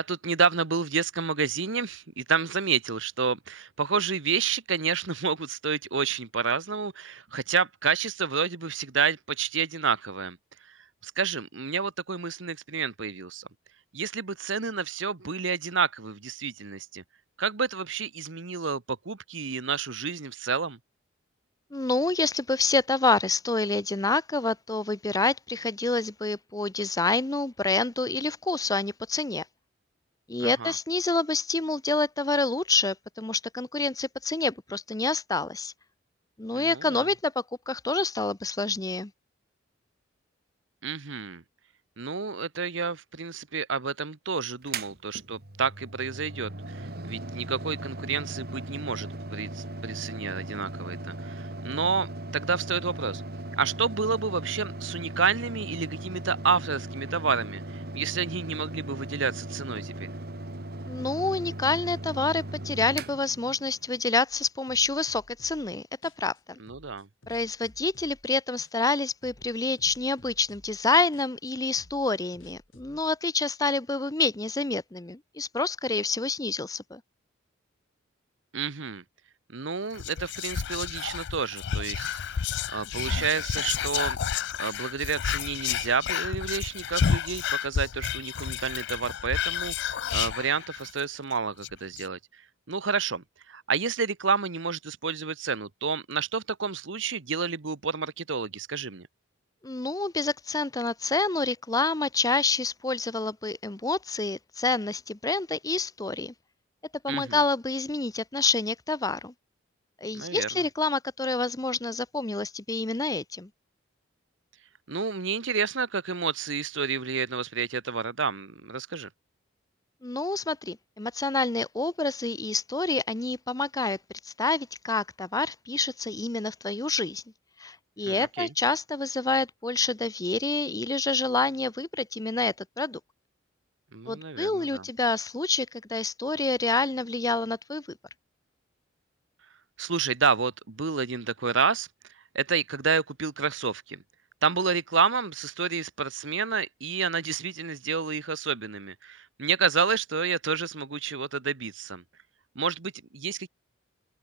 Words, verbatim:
Я тут недавно был в детском магазине и там заметил, что похожие вещи, конечно, могут стоить очень по-разному, хотя качество вроде бы всегда почти одинаковое. Скажи, у меня вот такой мысленный эксперимент появился. Если бы цены на все были одинаковы в действительности, как бы это вообще изменило покупки и нашу жизнь в целом? Ну, если бы все товары стоили одинаково, то выбирать приходилось бы по дизайну, бренду или вкусу, а не по цене. И это Ага, снизило бы стимул делать товары лучше, потому что конкуренции по цене бы просто не осталось. Ну и ну да. экономить на покупках тоже стало бы сложнее. Мгм. Ну, это я, в принципе, об этом тоже думал, то, что так и произойдет. Ведь никакой конкуренции быть не может при, ц- при цене одинаковой-то. Но тогда встает вопрос, а что было бы вообще с уникальными или какими-то авторскими товарами, если они не могли бы выделяться ценой теперь? Ну, уникальные товары потеряли бы возможность выделяться с помощью высокой цены, это правда. Ну да. Производители при этом старались бы привлечь необычным дизайном или историями, но отличия стали бы менее заметными, и спрос, скорее всего, снизился бы. Мгм. Ну, это, в принципе, логично тоже. То есть, а, получается, что а, благодаря цене нельзя привлечь никак людей, показать то, что у них уникальный товар, поэтому а, вариантов остается мало, как это сделать. Ну, хорошо. А если реклама не может использовать цену, то на что в таком случае делали бы упор маркетологи? Скажи мне. Ну, без акцента на цену реклама чаще использовала бы эмоции, ценности бренда и истории. Это Угу, помогало бы изменить отношение к товару. Есть ли наверное. реклама, которая, возможно, запомнилась тебе именно этим? Ну, мне интересно, как эмоции и истории влияют на восприятие товара. Да, м, расскажи. Ну, смотри, эмоциональные образы и истории, они помогают представить, как товар впишется именно в твою жизнь. И Хм, это окей. часто вызывает больше доверия или же желание выбрать именно этот продукт. Ну, Вот был наверное, ли у да. тебя случай, когда история реально влияла на твой выбор? Слушай, да, вот был один такой раз. Это и когда я купил кроссовки. Там была реклама с историей спортсмена, и она действительно сделала их особенными. Мне казалось, что я тоже смогу чего-то добиться. Может быть, есть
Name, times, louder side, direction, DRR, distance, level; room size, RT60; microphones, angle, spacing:
voice 1, 0.0-10.4 11.0-13.5 13.9-17.0 17.4-20.8 30.4-30.7 36.5-37.1 40.8-41.4 42.0-53.2 53.6-60.1 66.6-67.1 78.5-79.0 79.5-82.2 82.7-84.2 84.6-92.2 92.7-99.1 107.1-107.4 110.1-110.6 114.9-119.1 128.1-128.5 133.9-134.8 139.8-141.9 142.3-144.0 144.4-152.0 152.5-153.5, right 5 dB, 75° right, 1.1 m, -29 dB
voice 2, 21.7-29.4 30.3-35.7 36.4-39.1 60.9-66.6 67.3-77.0 99.6-106.3 107.0-109.3 110.0-113.5 120.0-124.0 124.2-127.2 127.6-133.0 134.1-138.0, left 3 dB, 20° left, 0.7 m, -27 dB
Mechanical fan, 44.6-64.0, right 2 dB, 50° right, 2.5 m, -38 dB
sound 1, 64.3-65.8 66.0-68.3 68.6-69.0 69.2-73.1, left 1 dB, 85° left, 3.7 m, -55 dB
Whispering, 79.9-91.0 91.3-91.4 91.6-92.0, left 8 dB, 60° left, 0.4 m, -30 dB
open air
head